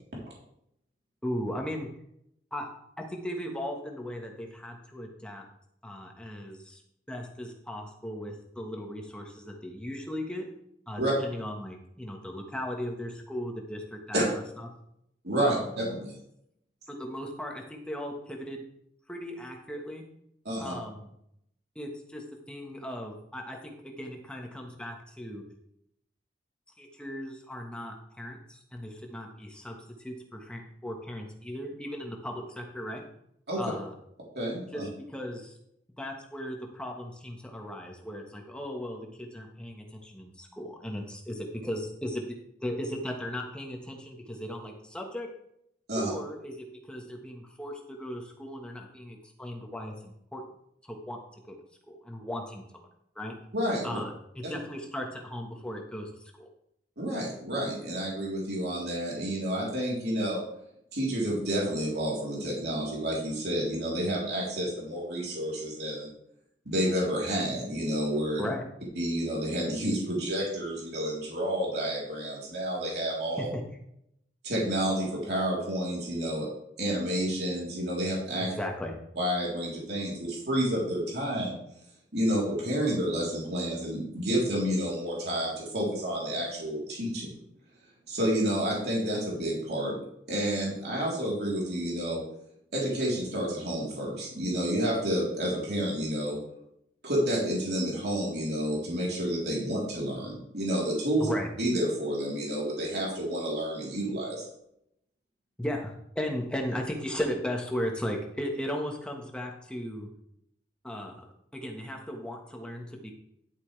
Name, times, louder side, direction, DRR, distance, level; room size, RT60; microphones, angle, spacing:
voice 1, 1.2-1.9 2.5-2.7 3.0-5.4 5.8-6.8 7.1-10.5 10.9-14.7 15.4-15.8 16.9-18.6 19.1-20.0 20.6-21.1 21.7-25.4 26.8-33.0 33.5-33.9 34.7-34.8 35.1-35.5 36.0-42.2 42.6-45.3 45.9-50.4 50.8-51.2 51.5-51.6 51.9-52.6 53.1-53.4 53.8-56.5 68.4-68.6 73.4-73.6 78.4-79.0 101.2-101.5 105.6-110.1 110.8-113.1, equal, 5° left, 1 dB, 1.4 m, -37 dB
voice 2, 15.2-16.1 20.4-20.7 33.5-33.6 34.3-34.9 45.9-46.1 53.5-54.0 54.4-54.5 57.0-60.4 60.9-66.1 66.6-68.5 68.9-73.4 74.4-76.5 76.8-78.5 79.2-81.6 82.1-87.3 88.1-89.9 90.3-92.2 92.7-96.4 97.0-101.3 101.6-104.4, equal, 65° right, -4 dB, 3.5 m, -30 dB
11.0 x 8.3 x 3.3 m, 0.75 s
head